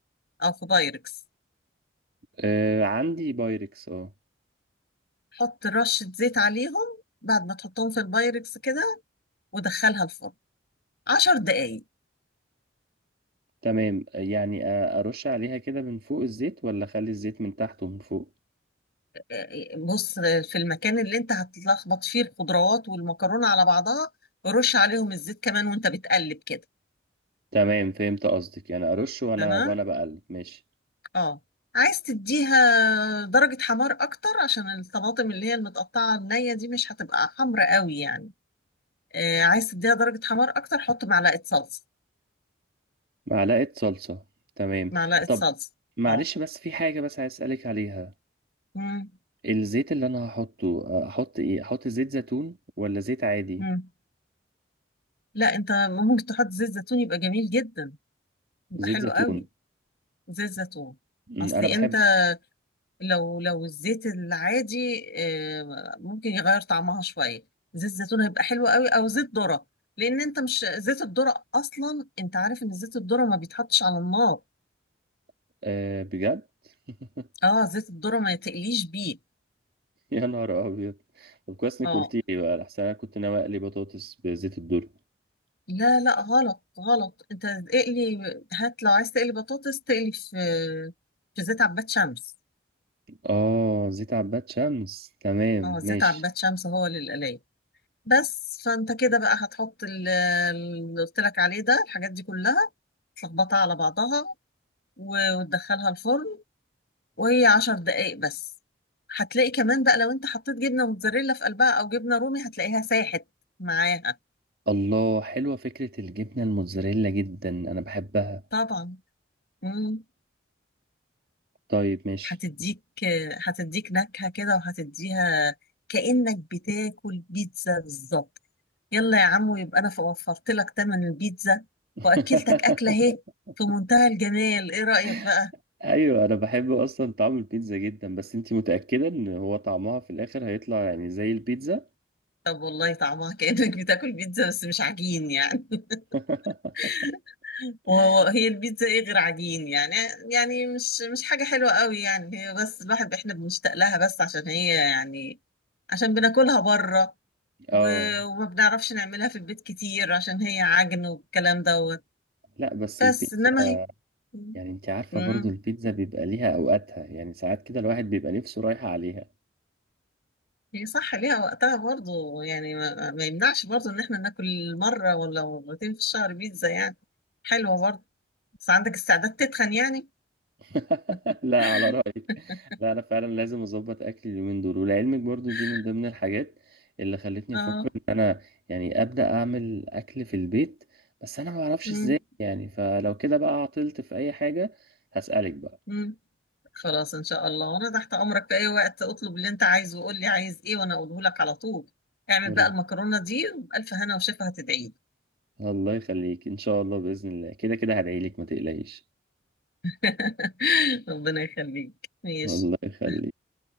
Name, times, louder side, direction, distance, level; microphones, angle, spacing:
voice 1, 0.4-1.0 5.3-9.0 9.5-10.3 11.1-11.8 19.3-24.1 24.4-26.6 29.4-29.8 31.1-31.4 31.7-38.3 39.1-41.7 44.9-45.5 46.1-46.2 48.7-49.1 53.6-53.8 55.3-57.9 58.7-59.4 60.3-60.9 61.4-62.4 63.0-67.4 67.7-69.6 70.0-74.4 77.4-79.2 81.8-82.1 85.7-90.9 91.4-92.2 95.6-97.4 98.1-98.3 98.6-102.7 103.2-104.3 105.0-106.4 107.2-108.4 109.1-113.2 113.6-114.1 118.5-119.0 119.6-120.0 122.2-125.5 125.9-128.3 128.9-131.6 132.0-133.2 133.6-135.5 142.5-146.0 146.8-155.4 155.9-157.1 157.7-162.0 163.0-163.8 164.3-164.6 165.1-165.5 170.7-176.9 177.4-178.0 178.7-180.1 181.6-182.0 185.5-185.8 187.5-187.9 191.9-192.1 195.9-196.1 196.8-201.9 202.3-204.9 209.8-211.9 212.2-212.6 213.1-213.2, left 3 dB, 55° left, 7.8 m, -25 dB
voice 2, 2.4-4.1 13.6-18.3 27.5-30.6 43.3-44.2 44.6-44.9 45.3-45.4 46.0-48.1 49.4-53.6 58.7-59.4 61.3-61.9 75.6-76.4 80.1-80.9 81.2-84.9 93.1-96.2 114.7-118.4 121.7-122.4 132.0-132.8 135.0-135.3 135.8-141.8 146.1-146.9 147.9-148.1 157.7-158.1 162.6-163.1 163.6-163.9 164.5-169.2 180.7-182.0 182.8-186.5 187.0-187.8 188.1-188.4 188.7-190.7 191.2-194.7 195.1-195.7 202.5-202.7 205.6-209.0 212.4-213.3, right 2 dB, 55° right, 1.9 m, -27 dB
head